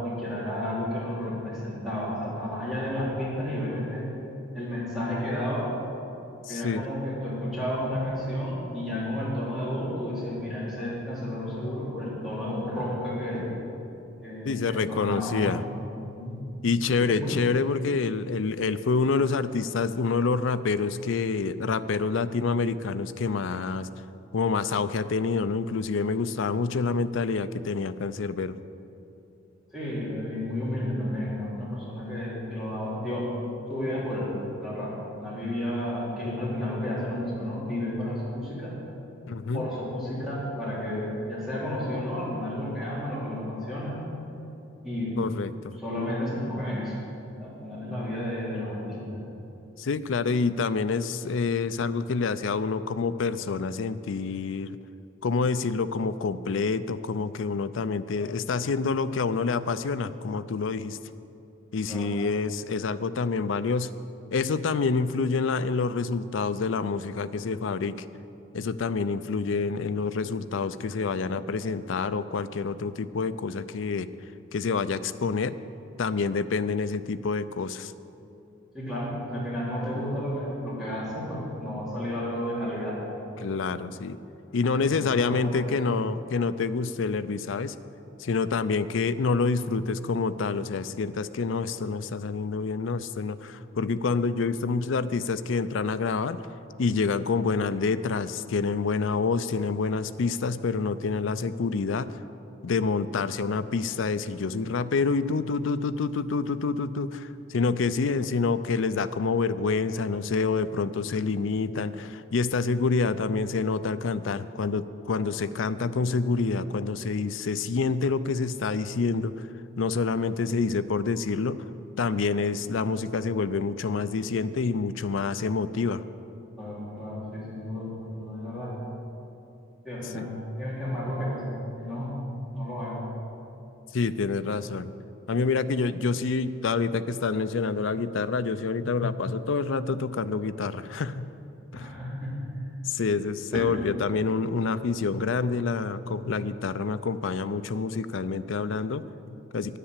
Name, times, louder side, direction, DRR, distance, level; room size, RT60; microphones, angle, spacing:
voice 1, 0.0-4.0 4.5-5.7 6.5-13.5 14.2-15.5 15.9-16.4 16.7-17.4 29.7-33.3 33.7-38.7 39.5-44.0 44.8-45.2 45.8-46.9 47.4-49.2 61.9-62.1 78.7-83.0 83.3-83.5 84.7-85.7 126.6-128.8 129.8-130.3 130.6-132.1 132.5-133.0 141.7-142.3 143.5-143.6, left 1 dB, ahead, -9 dB, 3.4 m, -32 dB
voice 2, 6.5-6.8 14.4-15.6 16.6-23.9 24.3-28.6 39.3-39.7 45.2-45.7 49.8-54.8 55.2-61.0 61.7-64.0 64.3-68.0 68.5-74.1 74.5-75.6 76.0-77.9 83.4-84.2 84.5-87.8 88.2-96.4 96.8-102.2 102.6-119.5 119.8-121.6 122.0-126.0 130.1-130.3 133.9-134.9 135.3-141.3 141.7-141.9 142.9-149.8, left 4 dB, 70° left, 13 dB, 0.4 m, -27 dB
10.0 x 9.7 x 7.4 m, 2.8 s
head